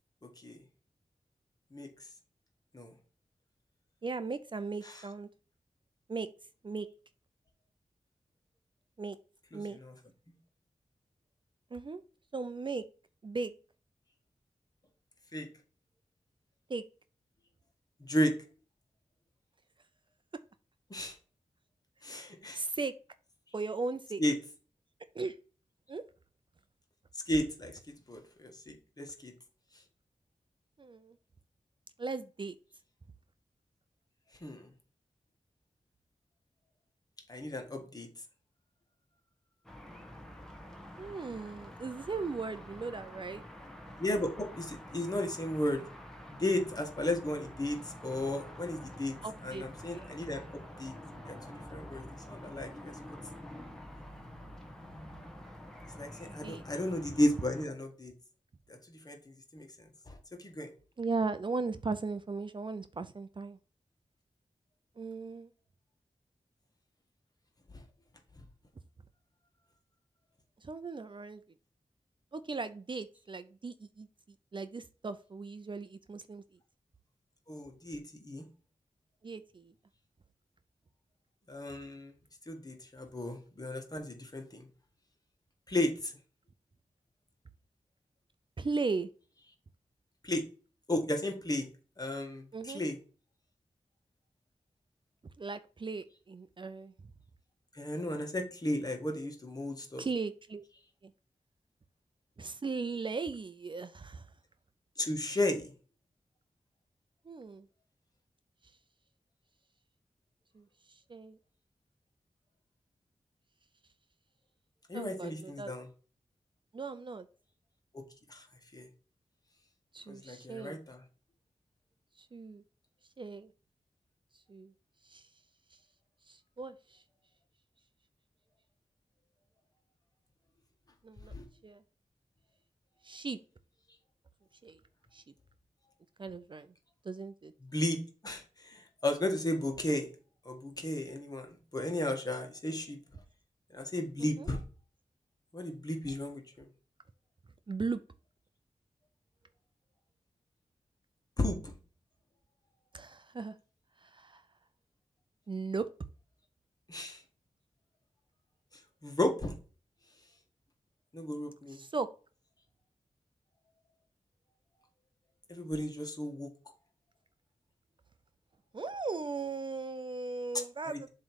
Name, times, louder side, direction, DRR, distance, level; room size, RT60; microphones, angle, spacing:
voice 1, 4.0-5.3 6.1-6.3 6.6-6.9 9.0-9.2 9.5-9.8 11.7-12.0 12.3-12.8 13.2-13.5 16.7-16.8 22.5-22.9 23.5-24.2 25.1-25.4 25.9-26.0 30.8-31.1 32.0-32.5 41.0-43.4 49.2-49.6 49.9-50.1 56.4-56.6 61.0-63.6 65.0-65.5 70.6-71.4 72.3-74.1 74.5-76.4 79.2-79.7 88.6-89.1 92.5-92.8 95.4-96.9 100.0-100.6 101.0-101.1 102.4-104.3 107.3-107.7 110.5-111.4 114.9-115.7 116.7-117.3 119.9-120.8 122.2-122.6 123.2-123.5 124.5-124.7 125.1-125.2 126.3-127.0 131.0-131.3 131.6-131.8 133.0-133.4 134.6-134.8 135.1-135.2 136.2-136.7 137.0-137.5 144.2-144.5 147.7-148.0 152.9-153.5 154.0-154.4 155.5-155.9 161.7-162.1 168.7-171.1, right 4 dB, 40° right, 11 dB, 0.5 m, -37 dB
voice 2, 9.5-9.9 15.3-15.5 18.1-18.3 20.9-21.1 22.0-22.6 24.2-24.3 27.3-29.3 34.4-34.7 37.3-38.1 44.0-45.8 46.3-49.2 49.4-50.4 50.8-50.9 51.2-51.4 51.7-53.0 56.0-58.1 58.7-59.2 59.5-59.7 60.1-60.2 60.4-60.7 67.7-67.8 77.5-78.4 81.5-82.1 82.5-84.7 85.7-86.1 90.2-90.4 90.9-91.7 92.0-93.0 97.8-100.0 105.0-105.7 114.9-115.9 117.9-118.0 118.3-118.4 118.7-118.9 120.1-121.0 131.3-131.4 137.6-140.1 140.5-143.0 143.7-144.6 145.5-146.7 151.4-151.7 156.9-157.2 159.0-159.5 161.1-161.8 165.5-166.5 170.9-171.1, left 1 dB, 30° left, 4 dB, 1.6 m, -34 dB
sound 1, 39.6-57.7, left 1 dB, 5° left, 1.3 m, -48 dB
7.6 x 3.2 x 6.3 m, 0.37 s
wide cardioid pair, 110°, 12 cm